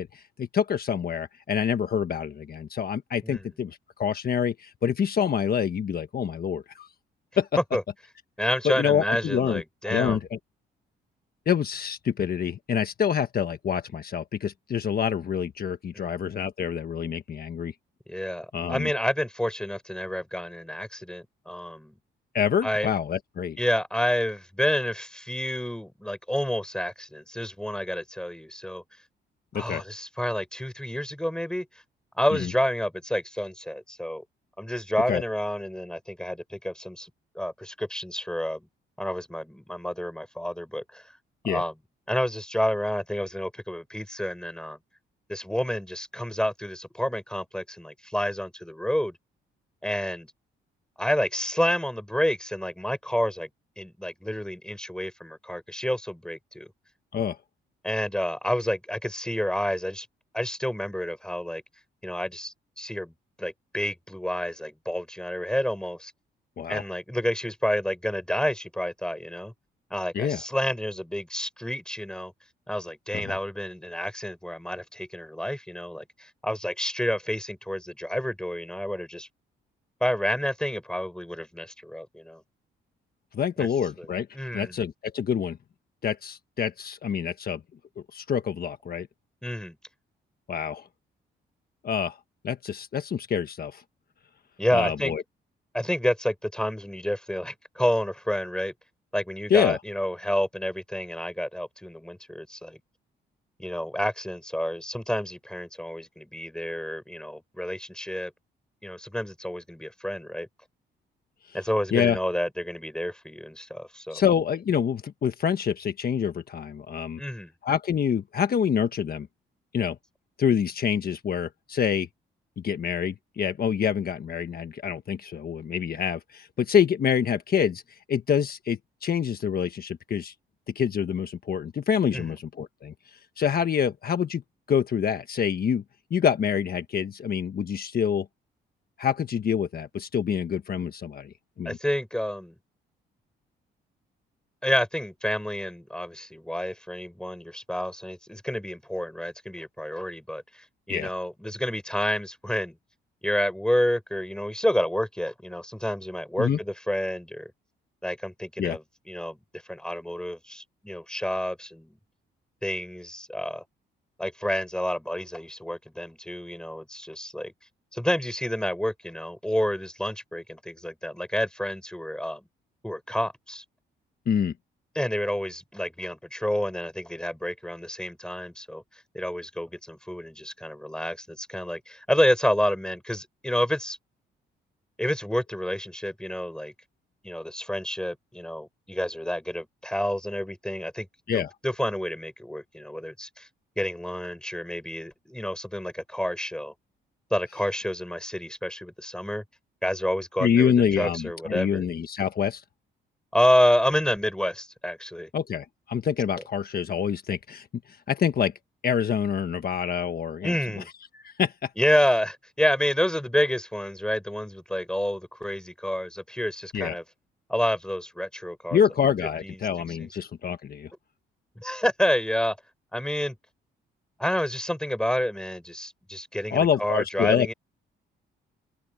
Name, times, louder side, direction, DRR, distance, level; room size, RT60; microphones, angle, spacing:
voice 1, 0.0-6.9 7.4-7.5 8.6-10.4 11.5-17.7 18.5-18.9 22.3-23.6 29.5-29.8 32.3-32.5 35.1-35.2 41.4-41.6 57.1-57.4 66.6-66.8 70.1-70.4 73.1-73.4 83.3-84.3 84.5-85.6 86.0-87.6 88.1-89.1 90.5-90.9 91.8-92.2 92.4-93.8 94.7-95.2 99.5-99.8 111.5-111.6 111.9-112.2 114.1-117.2 117.6-119.3 119.7-120.0 120.4-122.1 122.6-130.3 130.7-134.4 134.7-135.8 136.1-138.3 139.0-141.8 150.9-151.1 156.4-156.6 158.6-158.8 174.3-174.5 191.3-191.5 200.4-202.6 205.3-208.5 208.8-210.8 211.1-211.7 216.7-216.9 218.7-220.9 226.5-227.5, left 8 dB, 50° left, 1.3 m, -26 dB
voice 2, 8.4-10.2 15.9-16.1 18.1-21.9 22.6-22.9 23.6-28.8 29.5-31.7 32.2-34.2 34.6-37.1 37.3-38.7 39.0-41.0 41.4-41.7 42.1-44.8 45.3-49.2 49.8-50.3 51.0-53.5 53.8-56.7 57.8-60.1 60.3-61.6 62.0-63.1 63.4-66.1 66.7-69.5 69.9-72.3 72.7-79.3 80.0-82.4 83.6-83.7 84.0-84.1 84.3-84.7 89.4-89.8 94.6-95.1 95.7-98.7 99.1-102.8 103.6-108.3 108.8-110.5 111.5-114.2 117.2-117.5 132.1-132.2 141.6-142.5 144.6-152.8 153.2-157.5 158.0-158.8 159.1-159.4 159.7-162.0 162.6-163.6 164.2-167.5 167.9-172.4 172.8-173.6 174.9-178.8 179.1-184.0 185.0-186.7 187.2-193.5 193.8-196.7 197.3-199.4 199.8-201.8 203.3-205.3 210.4-210.9 211.8-217.0 217.5-218.8 219.4-219.6 219.9-220.1 221.6-222.6 222.9-223.4 224.2-227.5, equal, 5° left, 5.7 m, -29 dB
open air
cardioid pair, 90°, 20 cm